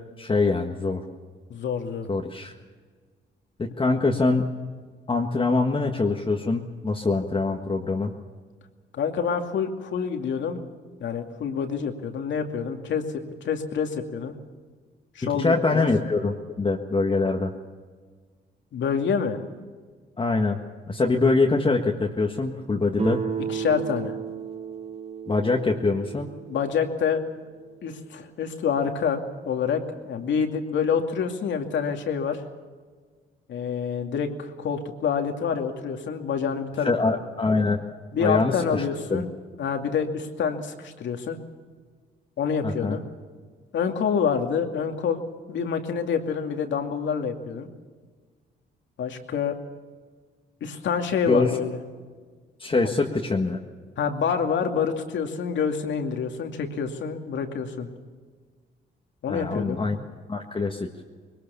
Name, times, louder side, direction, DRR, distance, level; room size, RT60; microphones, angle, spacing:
voice 1, 0.2-1.0 2.1-2.5 3.8-4.5 5.1-8.1 15.3-17.5 20.2-20.6 20.9-23.2 25.3-26.3 36.8-37.8 38.2-38.8 39.1-39.2 42.6-43.0 51.3-51.6 52.6-53.6 59.3-60.0 60.3-60.9, left 3 dB, 25° left, 1 dB, 1.7 m, -24 dB
voice 2, 1.5-2.1 9.0-10.6 11.0-13.0 13.4-14.3 15.2-15.9 18.7-19.4 23.5-24.2 26.5-27.2 27.8-29.2 29.5-32.4 33.5-37.1 38.1-39.3 39.6-41.4 42.4-43.0 43.7-45.2 45.5-47.7 49.0-49.6 50.6-51.8 52.7-52.9 54.0-57.9 59.2-59.8, left 6 dB, 70° left, 5 dB, 2.4 m, -27 dB
Guitar, 23.0-27.8, right 6 dB, 30° right, 1.7 m, -34 dB
21.5 x 20.0 x 7.0 m, 1.5 s
cardioid pair, 90°, 20 cm